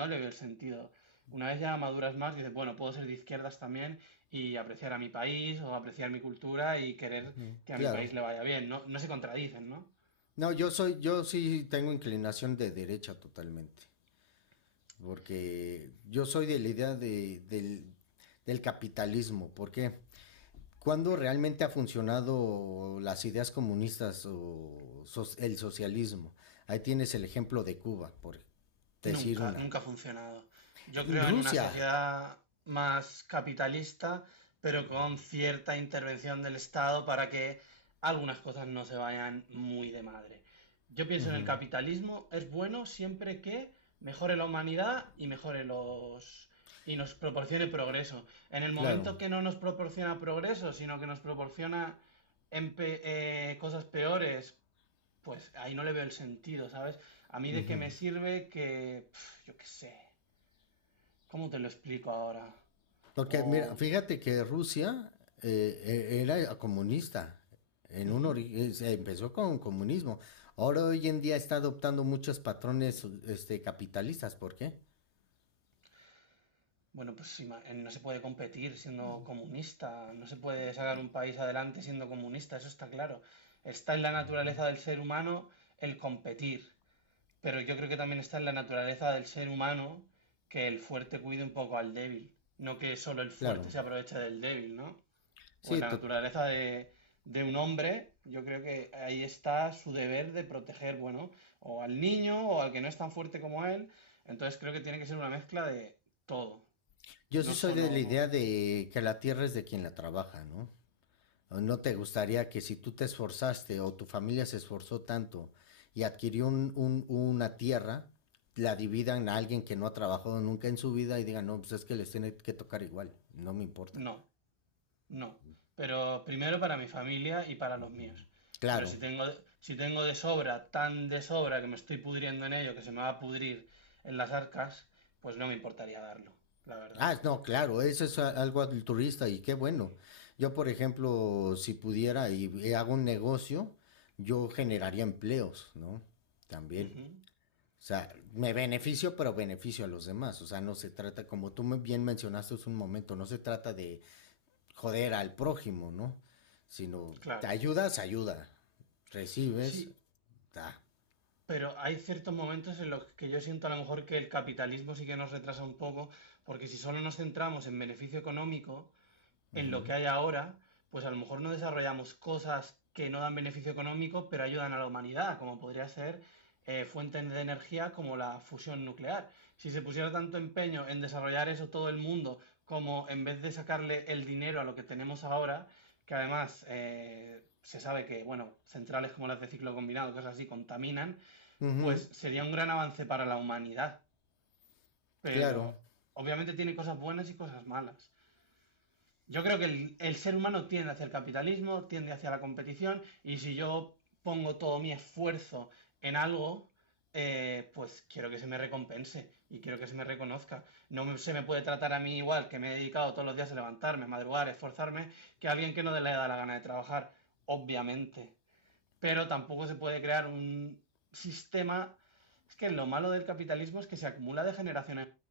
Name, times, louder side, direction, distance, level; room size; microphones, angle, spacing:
voice 1, 0.0-9.8 15.2-15.4 29.0-32.4 32.7-43.7 44.0-46.5 46.9-52.0 52.5-54.5 55.2-60.1 61.3-62.6 63.3-63.8 68.0-68.4 75.9-76.2 76.9-86.7 87.4-90.0 90.5-92.3 92.6-95.0 95.6-96.9 97.3-105.9 106.3-106.6 107.4-108.1 123.9-124.2 125.1-125.3 125.8-128.2 128.7-134.8 135.2-136.3 136.7-137.0 146.8-147.2 157.2-157.6 159.1-159.9 161.5-168.8 169.5-170.6 170.9-191.5 191.8-194.0 195.2-195.7 196.2-198.0 199.3-203.9 204.2-206.6 207.1-217.1 217.5-218.3 219.0-220.7 221.1-221.9 222.6-225.1, right 3 dB, 40° right, 0.4 m, -36 dB
voice 2, 7.2-8.1 10.4-13.7 15.0-17.9 18.5-20.4 20.8-28.4 29.0-29.6 30.8-31.9 35.0-35.1 41.2-41.6 45.3-45.4 46.7-46.9 48.8-49.1 57.5-57.9 63.2-65.1 65.4-67.3 67.9-74.7 79.0-79.3 80.9-81.0 84.4-84.6 93.4-93.7 95.4-96.0 107.1-110.7 111.5-118.0 118.6-123.9 125.4-125.5 127.7-128.2 128.6-129.0 136.9-143.7 144.2-146.0 146.5-146.9 147.8-154.3 154.8-156.1 156.7-158.5 159.1-159.8 160.5-160.8 169.5-169.9 191.6-192.0 195.3-195.8, left 9 dB, 85° left, 1.1 m, -34 dB
13.5 x 9.7 x 2.8 m
omnidirectional pair, 1.1 m